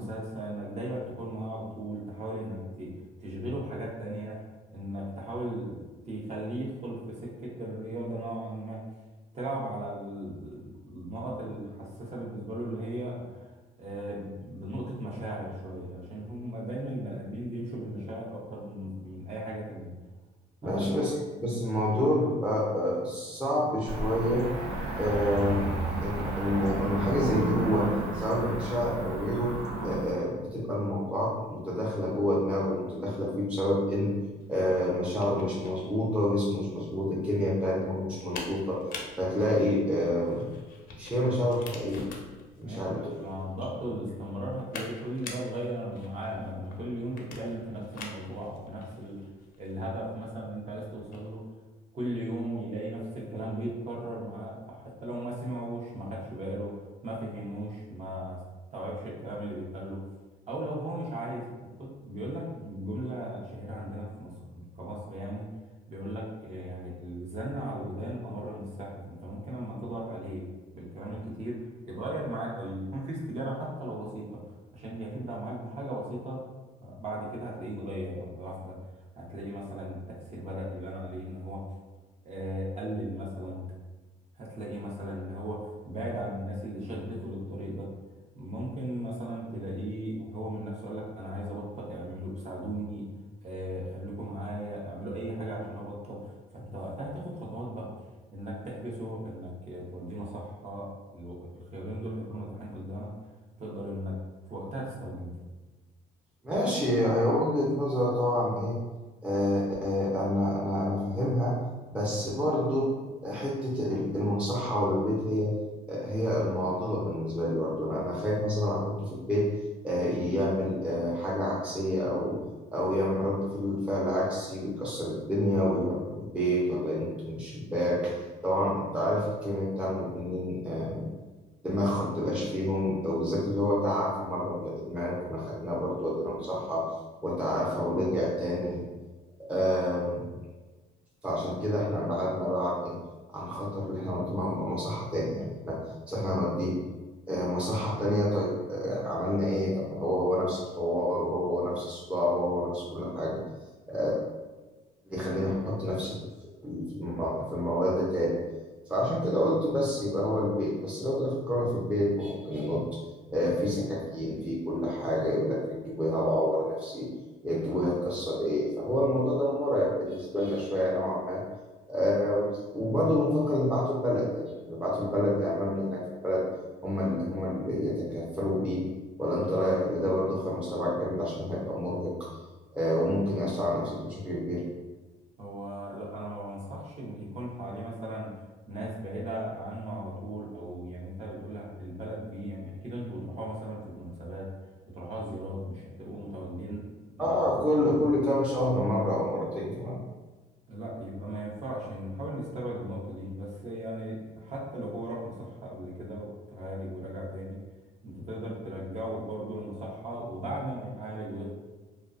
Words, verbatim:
فإنك دايما تكون معاه على طول، تحاول إنك ت- تشغله بحاجات تانية، إنك تحاول تخليه يدخل في سكة الرياضة نوعا ما، تلعب على ال- النقط الحساسة بالنسبة له اللي هي آه، بنقطة مشاعر شوية، عشان هم دايما البني آدمين بيمشوا بالمشاعر أكتر من من أي حاجة تانية. ماشي، بس بس الموضوع بيبقى آه، صعب شوية. آم، إن إن إن حاجة زي دي هو سواء المشاعر أو غيره، آه، آه، بتبقى الموضوعات متداخلة جوه دماغه ومتداخلة فيه بسبب إن آه، مشاعره مش مظبوطة، جسمه مش مظبوط، الكيمياء بتاعت دماغه مش مظبوطة. فهتلاقي آم، مش هي مشاعره الحقيقية، مشاعر ماشي، بس بتبقى. مع الضغط والاستمرار هتلاقي كل ده اتغير معاه لما كل يوم تتكلم في نفس الموضوع أو في نفس ال... الهدف مثلا اللي أنت عايز توصل له، كل يوم يلاقي نفس الكلام بيتكرر معاه، فحتى لو ما سمعوش ما خدش باله، ما فهموش، ما استوعبش الكلام اللي بيتقال له، أو لو هو مش عايز. خد بيقول لك جملة شهيرة عندنا في مصر كمصر يعني، بيقول لك يعني الزن على الودان أمر من السحر، فأنت ممكن لما تضغط عليه بالكلام الكتير يتغير معاك او يكون في استجابه حتى لو بسيطه، عشان هي تبدا معاك بحاجه بسيطه، بعد كده هتلاقيه اتغير واحده واحده، هتلاقي مثلا التاثير بدا يبان عليه ان هو آه، قلل مثلا، هتلاقي مثلا ان هو بعد عن الناس اللي شدته للطريق ده، ممكن مثلا تلاقيه هو من نفسه قال لك انا عايز ابطل، اعملوا ساعدوني، آه، خليكم معايا، اعملوا اي حاجه عشان ابطل. فانت وقتها تاخد خطوات بقى، انك تحبسه، انك توديه مصحه، الو- الخيارين دول هيكونوا متاحين قدامك، تقدر انك في وقتها تستخدمهم. ماشي، هي وجهة نظر طبعا. ايه آه آه انا انا انا فاهمها، بس برضو حتة ال- المصحة والبيت هي هي المعضلة بالنسبة لي. برضو انا انا خايف مثلا احطه في البيت آه يعمل آه حاجة عكسية، او او يعمل رد فعل فعل عكسي ويكسر الدنيا ويهرب من البيت ولا ينط من الشباك. طبعا انت عارف الكيمياء بتاع المدمنين، آه، دماغهم بتبقاش فيهم، وبالذات اللي هو تعافى مرة من الإدمان كنا خدناه برضو ودينا مصحة وتعافى ورجع تاني. آم، فعشان كده احنا بعدنا بقى عن ايه، عن خطر اللي احنا نوديه م- مصحة تاني. يعني احنا بس احنا هنوديه آه، مصحة تانية. طيب آه، عملنا ايه؟ طب ما هو هو نفس الحوار، وهو هو نفس الصداع، وهو هو نفس كل حاجة. آه، اللي يخليني احط نفسي في في في الم- في الموال ده تاني. فعشان كده قلت بس يبقى هو البيت. بس لو جينا فكرنا في البيت ممكن ينط آه، في سكاكين، في كل حاجة، يقول لك تجيبوا ايه هبعور نفسي، يا تجيبوا ايه هتكسر ايه. فهو الموضوع ده مرعب بالنسبة لنا شوية نوعا ما. آه، وبرضه بنفكر نبعته البلد. يعني نبعته البلد يعملوا اللي هناك في البلد، هم اللي هم اللي يتكفلوا بيه. ولا انت رأيك ان ده برضه خيار مستبعد جامد عشان هيبقى مرهق آه، وممكن يأثر على نفسيته بشكل كبير؟ هو لا، انا ما بنصحش ان يكون حواليه مثلا ناس بعيدة عنه على طول، او يعني انت بتقول البلد دي يعني اكيد انتوا بتروحوها مثلا في المناسبات، بتروحوها زيارات، مش هتبقوا متواجدين اه، معظم كل الوقت. كل كام شهر مرة او مرتين كمان. لا يبقى ما ينفعش، نحاول نستبعد النقطة دي، بس يعني حتى لو هو راح مصحة قبل كده وتعالج ورجع تاني، انت تقدر ترجعه برضه المصحة، وبعد ما يتعالج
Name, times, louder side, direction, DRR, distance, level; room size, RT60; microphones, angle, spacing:
voice 1, 0.0-2.9 3.2-8.8 9.3-13.5 13.8-19.9 20.6-20.8 42.6-49.3 49.6-51.4 51.9-58.4 58.7-60.0 60.5-61.5 61.8-65.5 65.9-70.5 70.7-71.6 71.9-76.4 76.8-78.8 79.1-81.6 82.2-83.6 84.4-87.9 88.3-93.0 93.4-97.9 98.3-103.1 103.6-104.2 104.5-105.4 185.4-194.5 194.9-196.9 197.2-197.4 197.7-197.8 200.7-207.6 208.0-211.4, right 1 dB, 40° right, -4 dB, 0.7 m, -37 dB
voice 2, 20.6-21.1 21.4-24.5 25.0-25.7 26.0-29.6 29.8-34.2 34.5-38.8 39.2-40.5 40.9-42.1 42.6-43.1 106.4-108.8 109.2-111.6 111.9-112.9 113.2-115.5 115.9-119.5 119.8-122.4 122.7-131.1 131.6-136.9 137.2-138.8 139.5-140.3 141.2-143.0 143.3-145.8 146.1-146.8 147.3-153.4 153.9-154.2 155.1-156.2 156.6-158.4 158.9-162.8 163.3-167.1 167.4-171.4 171.9-172.5 172.7-176.5 176.8-178.9 179.2-182.3 182.7-184.6 197.2-200.0, left 1 dB, 5° right, -5 dB, 0.5 m, -28 dB
Cricket / Motor vehicle (road), 23.9-30.1, right 2 dB, 75° right, 0.5 m, -32 dB
sound 1, 34.0-51.4, left 3 dB, 60° left, 0.5 m, -46 dB
2.3 x 2.2 x 2.4 m, 1.2 s
cardioid pair, 110°, 17 cm